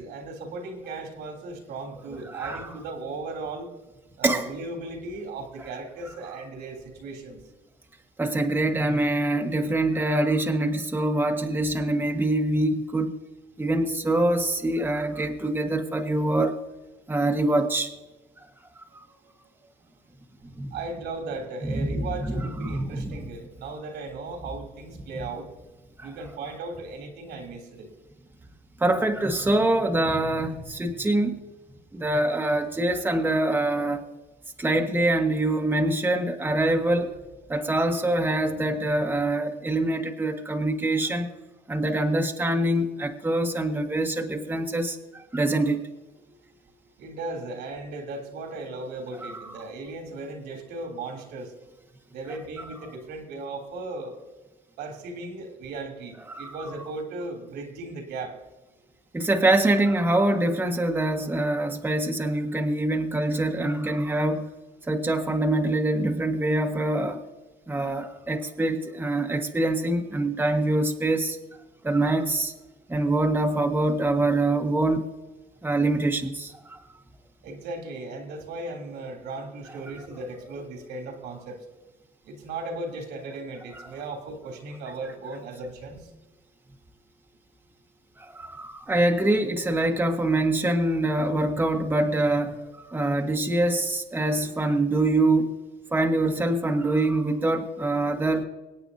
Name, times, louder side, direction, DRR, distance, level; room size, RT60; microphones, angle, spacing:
voice 1, 0.0-3.7 4.2-7.4 20.7-25.5 26.0-27.9 46.3-46.4 47.0-51.5 52.1-54.2 54.8-58.3 77.4-81.7 82.2-86.1 93.2-93.6 94.3-95.1 96.1-96.6 97.8-98.5, right 3 dB, 80° right, 2 dB, 3.0 m, -37 dB
voice 2, 2.3-2.7 4.2-4.5 5.6-5.7 8.2-13.2 13.6-16.6 17.1-17.9 18.9-19.0 20.6-20.7 21.6-23.2 26.0-26.1 28.8-31.4 31.9-34.1 34.6-37.1 37.5-41.3 41.7-45.9 52.8-52.9 56.3-56.6 59.1-64.5 64.9-67.2 67.7-71.4 71.8-72.5 72.9-75.1 75.6-76.8 83.7-83.9 88.2-92.6 92.9-95.5 95.9-98.4, right 2 dB, 10° right, 2 dB, 1.4 m, -24 dB
25.0 x 8.9 x 2.8 m, 1.1 s
cardioid pair, 110°, 17 cm